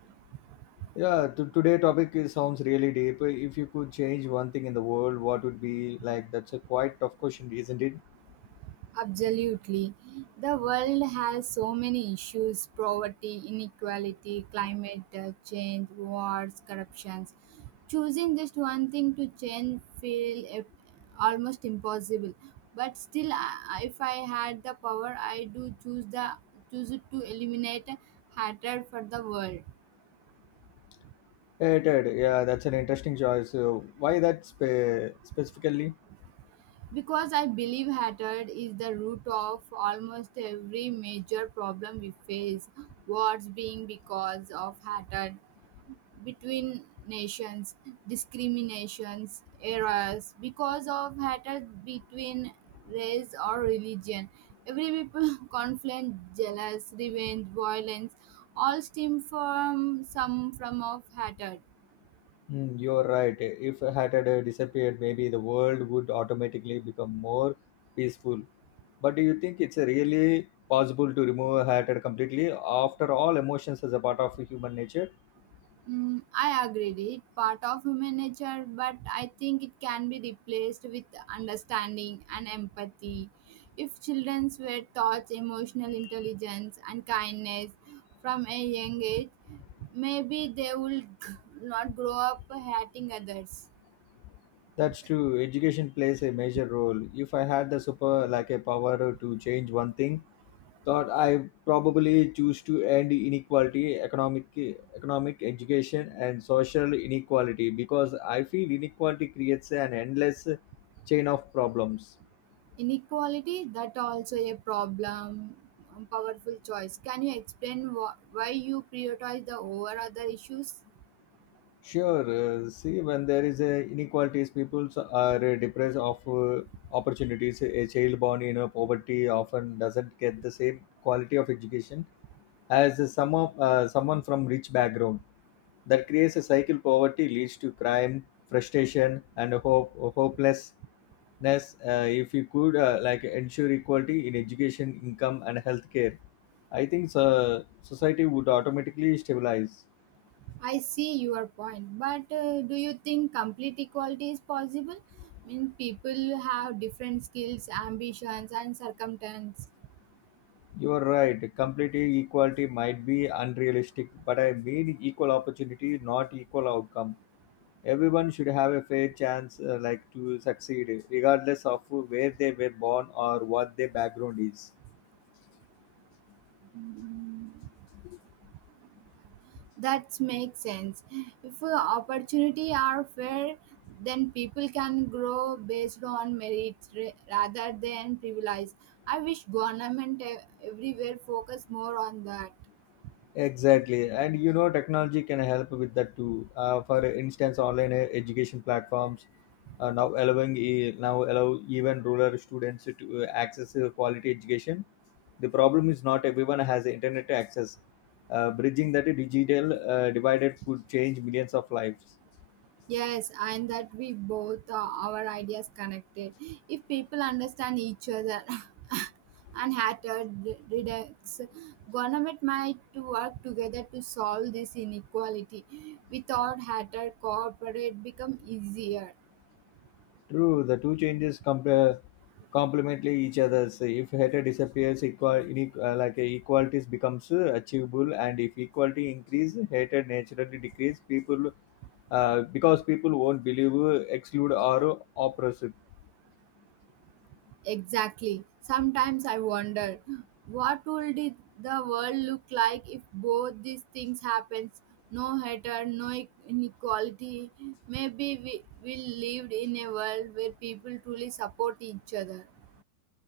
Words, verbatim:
Yeah, to, today topic is, sounds really deep. If you could change one thing in the world, what would be like? That's a quite tough question, isn't it? Absolutely. The world has so many issues: poverty, inequality, climate uh, change, wars, corruptions. Choosing just one thing to change feel uh, almost impossible. But still, I- if I had the power, I do choose the choose it to eliminate hatred for the world. Hey, Ted, yeah, that's an interesting choice. So why that spe- specifically? Because I believe hatred is the root of almost every major problem we face. Wars being because of hatred between nations, discriminations, errors, because of hatred between race or religion. Every people conflict, jealous, revenge, violence, all stem from some form of hatred. Hmm, you're right. If hatred disappeared, maybe the world would automatically become more peaceful. But do you think it's really possible to remove hatred completely? After all, emotions is a part of human nature. Mm, I agree, it part of human nature, but I think it can be replaced with understanding and empathy. If children were taught emotional intelligence and kindness from a young age, maybe they will g- not grow up hating others. That's true. Education plays a major role. If I had the super like a power to change one thing, thought I probably choose to end inequality, economic economic education and social inequality because I feel inequality creates an endless chain of problems. Inequality, that also a problem. um, Powerful choice. Can you explain wh- why you prioritize the over other issues? Sure. Uh, see, when there is a inequalities, people are deprived of uh, opportunities. A child born in a poverty often doesn't get the same quality of education as some of, uh, someone from rich background. That creates a cycle. Poverty leads to crime, frustration, and hope, hopelessness. Uh, if you could uh, like ensure equality in education, income, and healthcare, I think uh, society would automatically stabilize. I see your point, but uh, do you think complete equality is possible? I mean, people have different skills, ambitions, and circumstances. You are right. Completely equality might be unrealistic, but I mean equal opportunity, not equal outcome. Everyone should have a fair chance, uh, like to succeed, regardless of where they were born or what their background is. That makes sense. If uh, opportunity are fair, then people can grow based on merits ra- rather than privilege. I wish government e- everywhere focus more on that. Exactly, and you know, technology can help with that too. Uh, for instance, online uh, education platforms uh, now allowing e- now allow even rural students to uh, access uh, quality education. The problem is not everyone has internet access. Uh, bridging that digital uh, divided could change millions of lives. Yes, and that we both uh, our ideas connected. If people understand each other and hatred reducts, government might work together to solve this inequality. Without hatred, cooperate become easier. True, the two changes compare complementary each other. So if hatred disappears, equal inequ- uh, like uh, equalities becomes uh, achievable, and if equality increase, hatred naturally decrease. People uh, because people won't believe, uh, exclude or oppress. Exactly. Sometimes I wonder, what would it, the world look like if both these things happens? No hatred, no e- inequality. Maybe we will live in a world where people truly support each other.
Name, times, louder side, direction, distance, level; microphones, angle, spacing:
voice 1, 1.0-8.0 31.6-35.9 62.5-67.6 68.0-68.5 69.0-75.1 86.0-86.1 94.8-100.2 100.9-110.6 111.1-112.1 121.9-126.7 126.9-130.8 131.0-132.1 132.7-135.2 135.9-138.2 138.5-140.7 141.4-146.2 146.7-147.6 147.9-149.8 160.7-167.2 167.8-174.7 193.4-199.2 199.8-204.8 205.4-207.8 208.3-212.0 230.3-232.0 232.5-241.5 242.1-245.7, left 19 dB, 85° left, 2.6 m, -27 dB
voice 2, 8.9-17.3 17.9-20.6 21.2-22.3 22.8-26.4 26.7-28.0 28.4-29.6 36.9-45.4 46.2-49.3 49.6-52.5 52.9-54.3 54.7-58.1 58.6-61.6 75.9-83.3 83.8-89.3 89.9-93.5 112.8-115.5 115.9-120.7 150.6-155.0 155.5-159.5 176.7-177.6 179.8-183.6 184.0-188.7 189.1-192.5 212.9-219.1 219.5-221.1 221.4-229.1 247.7-248.4 248.7-254.7 255.1-262.4, right 16 dB, 80° right, 2.6 m, -32 dB
omnidirectional pair, 5.6 m